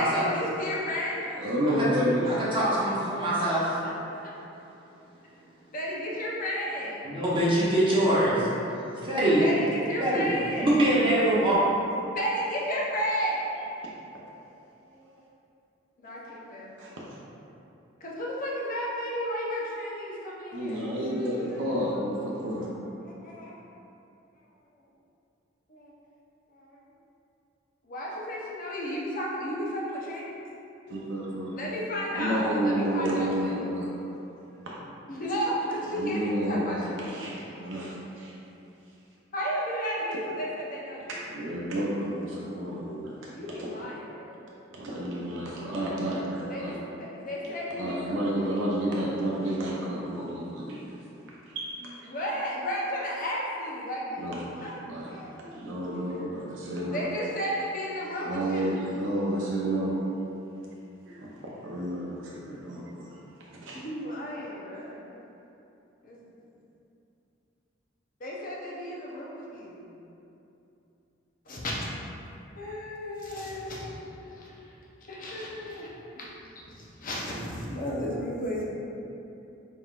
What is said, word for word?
myself. Oh. I can, I can talk to him for myself. Betty, get your friend. No, bitch, you get yours. Betty, Betty, get your friend. You get there for all. Betty, get your friend. No, I can't bet. Cause who the fuck is that baby? Why you got trannies coming in here? No, it's good. Hold on. Why should they know you? You be talking, you be fucking with trannies? Let me find out. Let me find out. No, because we can't even talk about trannies. How you be mad at me because they said they know? Yeah, no, no, you be lying. Alright, alright. They they said you know. I'm about to get back. I'm about to get back. What? Bro, I'm trying to ask you. Like, no, no, no, no. They just said you be in the room with him. No, I said no. I remember I said no. You lying, bro. They said they'd be in the room with you. Oh, this is quick.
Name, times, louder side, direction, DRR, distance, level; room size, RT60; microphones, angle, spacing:
voice 1, 0.0-1.3 3.8-4.3 5.7-7.2 9.4-10.9 12.1-13.6 14.9-15.2 16.0-16.8 18.0-21.3 23.2-23.5 25.7-25.9 26.5-26.8 27.8-30.4 31.5-33.7 35.1-37.2 37.5-37.7 39.3-41.2 43.2-44.5 46.5-48.3 52.1-54.8 55.1-55.3 56.9-58.9 63.7-65.0 66.0-66.2 68.2-70.0 71.5-71.7 72.5-74.7 75.0-76.3 76.6-78.6, equal, 45° left, -4 dB, 0.7 m, -33 dB
voice 2, 1.4-2.4 16.8-16.9 20.5-22.7 30.9-31.5 32.1-33.9 34.7-34.8 35.8-38.3 41.3-43.2 44.7-46.7 47.8-52.2 54.2-54.4 54.8-55.1 55.4-57.0 58.2-60.0 61.0-61.3 61.6-63.1 63.6-63.8, right 1 dB, 75° right, -5 dB, 0.6 m, -30 dB
voice 3, 2.2-3.8 7.0-8.8 9.1-9.5 10.0-10.3 10.6-11.5, right 1 dB, 25° right, -9 dB, 1.0 m, -24 dB
4.3 x 3.6 x 2.4 m, 2.8 s
head